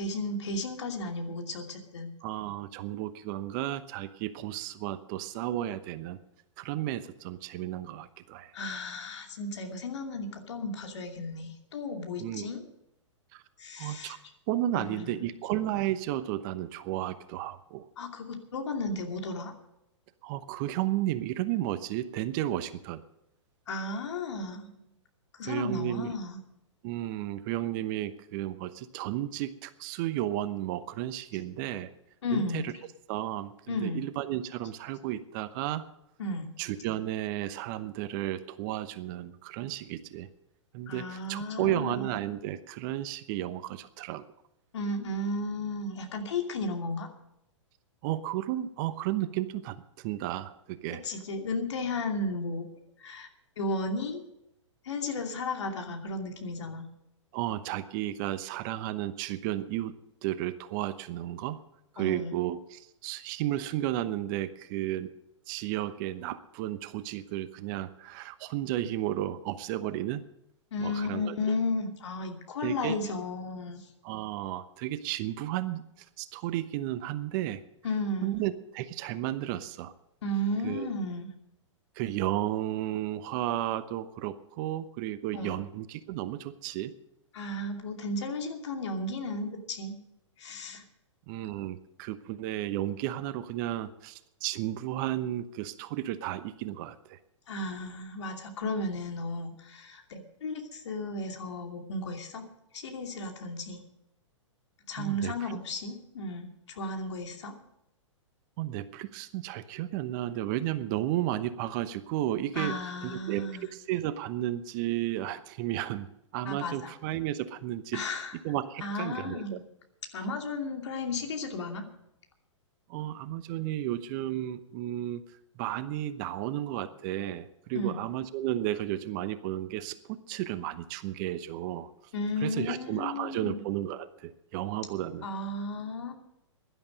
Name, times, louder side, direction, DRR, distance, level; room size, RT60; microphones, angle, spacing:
voice 1, 0.0-2.1 8.5-12.6 13.6-14.2 14.7-15.2 18.0-19.5 23.7-24.7 25.4-26.4 32.2-32.7 33.7-34.0 36.2-36.5 40.9-42.2 44.7-47.1 51.0-52.6 53.0-53.3 53.6-54.2 54.8-56.9 62.0-62.4 70.7-73.9 77.8-78.4 80.2-81.3 85.3-85.6 87.3-90.0 90.4-90.8 97.5-102.5 102.7-103.8 104.9-107.5 112.5-113.7 116.5-116.9 117.9-118.3 118.8-119.6 120.1-121.9 127.7-128.0 132.1-133.6 135.2-136.1, left 2 dB, 65° left, 3 dB, 2.7 m, -34 dB
voice 2, 2.2-6.2 6.6-8.5 12.2-12.5 13.3-13.4 13.8-14.2 14.5-17.8 20.2-23.0 25.4-26.1 26.8-31.9 32.3-32.7 33.1-35.8 36.6-40.3 40.7-44.2 48.0-51.0 57.3-59.9 60.2-61.6 61.9-65.1 65.5-70.3 70.8-71.4 72.6-73.0 74.0-75.8 76.2-77.6 78.2-79.9 80.6-80.9 82.0-86.9 91.3-97.2 105.0-105.6 108.6-113.4 113.9-116.1 116.3-118.1 118.4-119.6 122.9-125.2 125.5-131.9 132.4-135.3, right 13 dB, 40° right, 13 dB, 0.9 m, -33 dB
16.0 x 11.5 x 5.2 m, 0.82 s
figure-of-eight pair, 115°, 16 cm